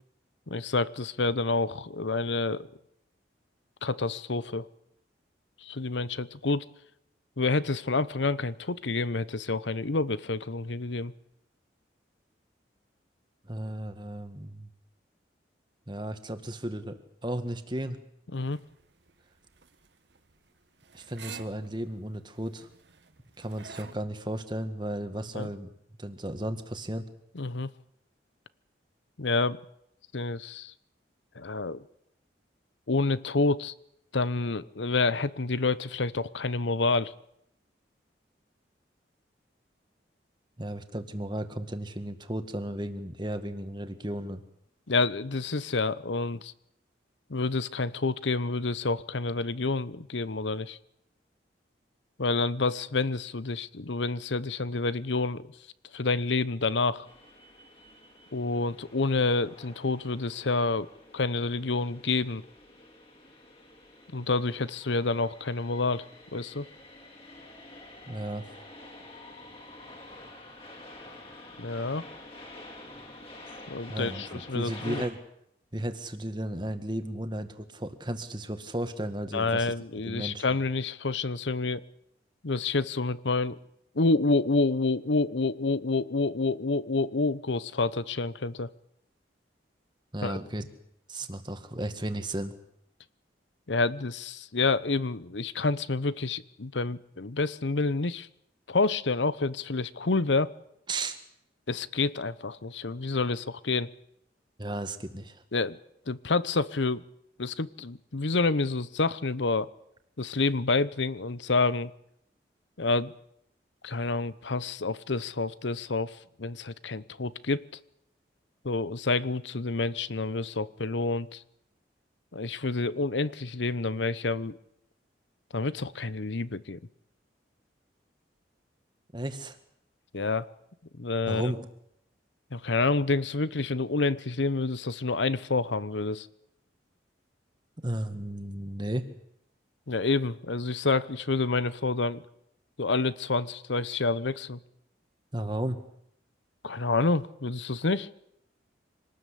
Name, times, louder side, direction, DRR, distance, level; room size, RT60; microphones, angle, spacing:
voice 1, 0.5-2.7 3.8-4.7 5.6-6.7 7.4-11.1 18.3-18.6 25.3-25.5 27.3-27.7 29.2-29.6 30.1-30.7 31.3-31.8 32.9-33.7 34.1-37.1 44.9-46.5 47.3-50.8 52.2-55.5 55.9-57.1 58.3-60.9 61.1-62.4 64.1-66.1 66.3-66.7 71.6-72.0 73.7-75.1 79.3-81.8 82.4-83.6 83.9-88.7 90.2-90.4 93.7-98.3 98.7-100.5 101.7-103.9 105.5-105.8 106.1-107.1 107.4-109.7 110.2-111.9 112.8-113.1 113.8-117.7 118.6-121.4 122.3-124.6 125.5-126.8 130.1-130.5 130.9-131.5 132.5-136.3 139.9-142.2 142.8-144.6 146.6-148.1, left 3 dB, 80° left, 17 dB, 0.9 m, -28 dB
voice 2, 13.4-14.7 15.9-18.0 20.9-22.7 23.4-25.7 26.0-27.0 40.6-44.4 68.1-68.4 73.9-75.2 75.7-79.7 80.1-80.4 90.1-90.7 91.1-92.5 100.9-101.2 104.6-105.4 129.1-129.6 131.3-131.7 137.8-139.1 145.3-145.8, right 1 dB, 25° right, 8 dB, 1.9 m, -34 dB
sound 1, 18.5-23.9, right 6 dB, 70° right, 1.5 m, -48 dB
sound 2, 57.0-75.1, left 2 dB, 30° left, 4.4 m, -48 dB
25.5 x 19.5 x 8.5 m, 0.75 s
head